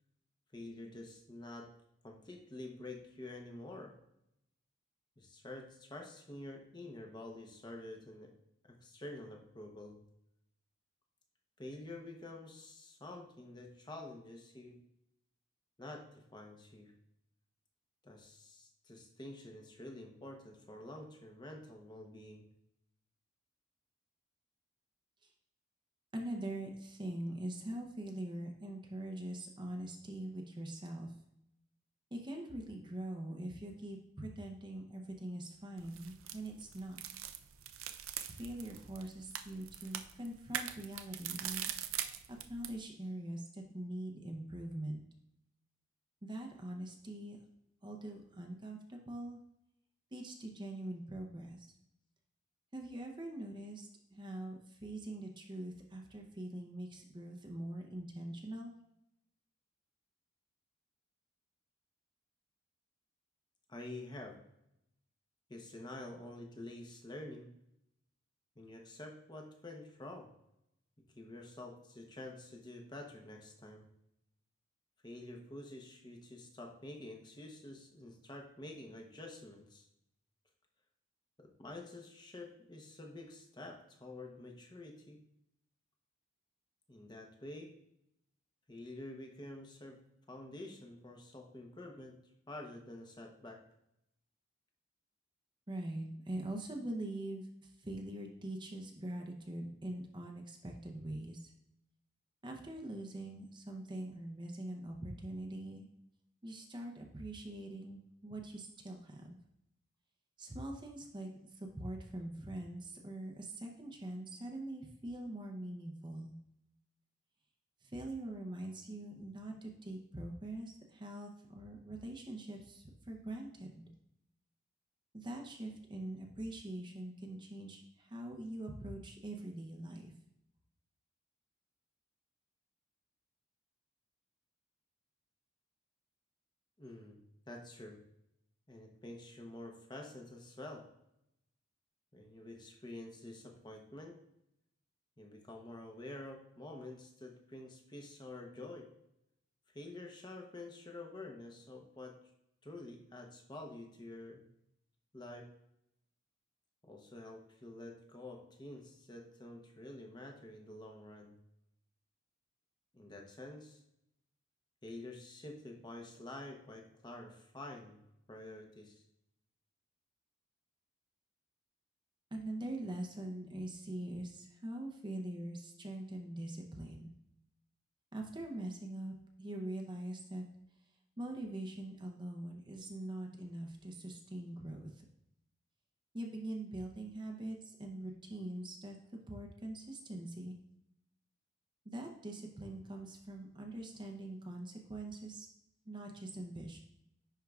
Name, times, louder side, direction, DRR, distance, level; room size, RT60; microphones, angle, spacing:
voice 1, 0.5-1.7 2.0-4.0 5.2-8.3 8.6-10.0 11.6-14.8 15.8-16.9 18.0-22.5 63.7-64.4 65.5-67.5 68.6-70.3 71.1-73.9 75.0-79.9 81.4-85.2 86.9-87.8 88.7-92.2 92.5-93.6 136.8-137.2 137.5-138.0 138.7-140.9 142.1-144.2 145.2-148.9 149.7-152.3 152.6-154.4 155.1-155.5 156.8-161.3 162.9-163.8 164.8-168.0 168.3-169.0, left 2 dB, 20° left, 2 dB, 0.8 m, -49 dB
voice 2, 26.1-31.1 32.1-37.0 38.3-41.6 42.3-45.0 46.2-47.4 47.8-49.4 50.1-51.7 52.7-58.7 95.7-101.5 102.4-105.9 106.4-109.4 110.4-116.3 117.8-123.9 125.1-130.1 172.3-177.1 178.1-180.4 181.2-185.0 186.1-189.0 189.3-190.5 191.9-195.5 195.9-196.8, right 1 dB, 20° right, 1 dB, 0.7 m, -43 dB
sound 1, 35.8-42.8, right 10 dB, 75° right, 0.5 m, -43 dB
10.5 x 4.5 x 2.4 m, 0.80 s
head